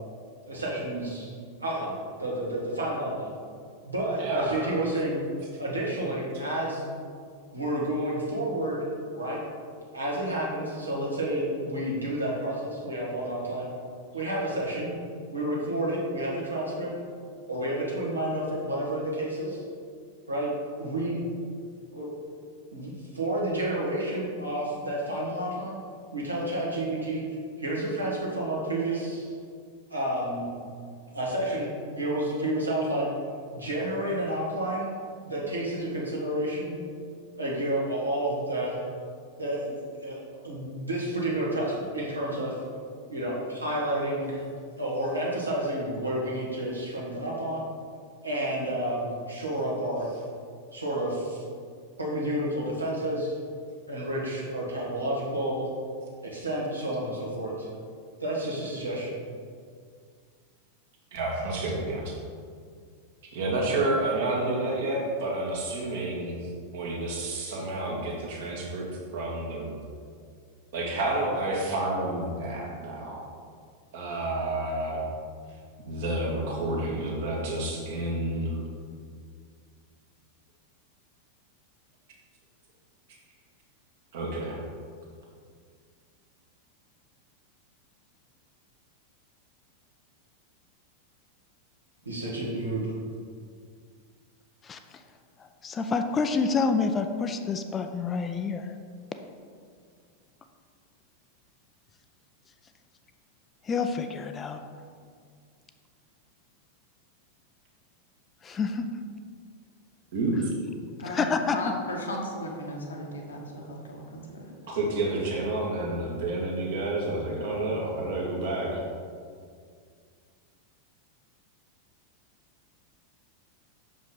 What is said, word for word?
a section's outline, the, the, the final outline. But yeah. as J T was saying, additionally, as we're going forward, right, as it happens, so let's say we do that process, we have one outline, we have a session, we record it, we have the transcript, or we have a twin minor, whatever the case is, right? We, for the generation of that final outline, we tell ChatGPT, here's the transcript from our previous um, uh, session, here was the previous outline, generate an outline that takes into consideration uh, all of the, the, uh, this particular transcript in terms of, you know, highlighting or emphasizing where we need to strengthen up on and uh, shore up our sort of hermeneutical defenses, enrich our typological extent, so on and so forth. That's just a suggestion. Yeah, that's good. Yeah, yeah not sure, I don't know that yet, but I'm assuming when you just somehow get the transcript from the, like, how do I find that now? Uh, the recording, is that just in? Okay. He's such a noob. So if I push, you tell me if I push this button right here, he'll figure it out. Click the other channel and then abandon you guys. I was like, oh no, how do I go back?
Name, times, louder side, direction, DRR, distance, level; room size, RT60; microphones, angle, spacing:
voice 1, 0.5-1.9 2.2-3.3 3.8-5.2 5.6-6.9 7.5-8.8 9.1-9.4 9.9-13.7 14.1-14.9 15.3-16.9 17.5-19.6 20.3-20.5 20.8-21.2 21.9-22.1 22.7-25.8 26.1-27.2 27.6-29.3 29.9-30.4 31.1-33.1 33.5-34.9 35.2-36.8 37.4-38.8 39.4-42.5 43.1-44.4 44.8-47.6 48.2-50.1 50.7-51.4 52.0-53.4 53.9-55.7 56.2-57.7 58.2-59.2 92.0-92.9, right 1 dB, 80° right, -4 dB, 1.6 m, -30 dB
voice 2, 4.2-4.7 61.1-62.1 63.3-66.3 66.7-68.8 69.1-69.8 70.7-73.2 73.9-75.0 75.9-78.5 84.1-84.6 110.1-110.4 114.7-118.8, right 2 dB, 55° right, -2 dB, 1.6 m, -29 dB
voice 3, 94.6-95.0 95.4-98.7 103.6-104.6 108.4-108.9 111.0-111.6, left 4 dB, 20° left, 7 dB, 0.4 m, -28 dB
voice 4, 111.0-114.5, left 1 dB, 70° left, 0 dB, 1.1 m, -36 dB
6.2 x 5.1 x 4.0 m, 2.1 s
figure-of-eight pair, 90°, 0 cm